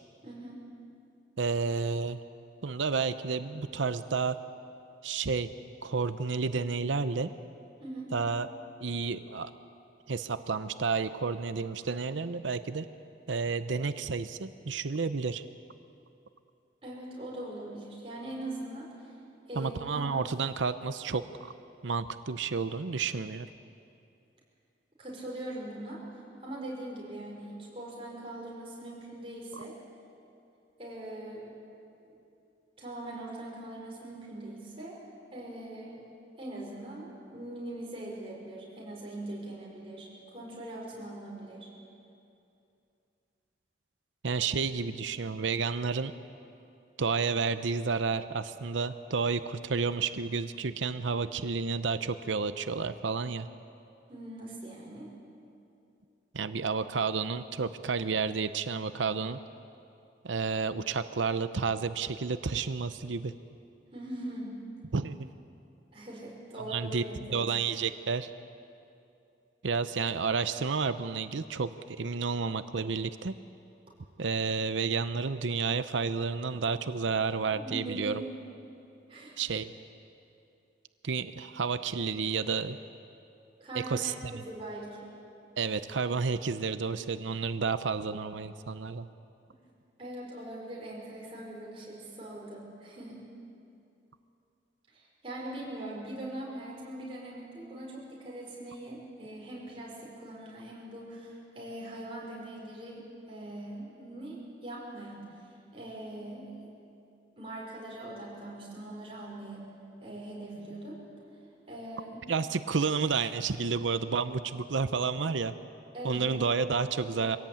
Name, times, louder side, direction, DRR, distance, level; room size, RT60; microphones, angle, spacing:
voice 1, 0.2-0.6 7.8-8.1 16.8-19.1 19.5-20.1 25.0-29.7 30.8-31.5 32.8-35.0 35.3-36.0 36.4-41.7 54.1-55.1 63.9-64.6 65.9-67.5 77.5-78.4 79.1-79.4 83.6-85.2 89.5-89.6 90.0-93.3 94.9-105.2 105.7-106.7 107.4-109.6 110.0-111.0 111.7-112.2 115.9-116.3, right 1 dB, 30° right, -4 dB, 5.4 m, -41 dB
voice 2, 1.4-2.2 2.6-4.4 5.0-5.5 5.8-7.3 8.1-8.5 8.8-9.5 10.1-12.8 13.3-15.4 19.6-21.5 21.8-23.5 44.2-46.1 47.0-53.5 56.3-59.4 60.2-63.3 64.9-65.2 66.7-67.1 67.3-68.3 69.6-73.3 74.2-78.2 79.4-79.7 81.0-82.8 83.9-84.3 85.6-89.1 112.3-115.5 116.0-117.4, right 5 dB, 90° right, 11 dB, 0.7 m, -31 dB
24.0 x 16.5 x 8.7 m, 2.7 s
head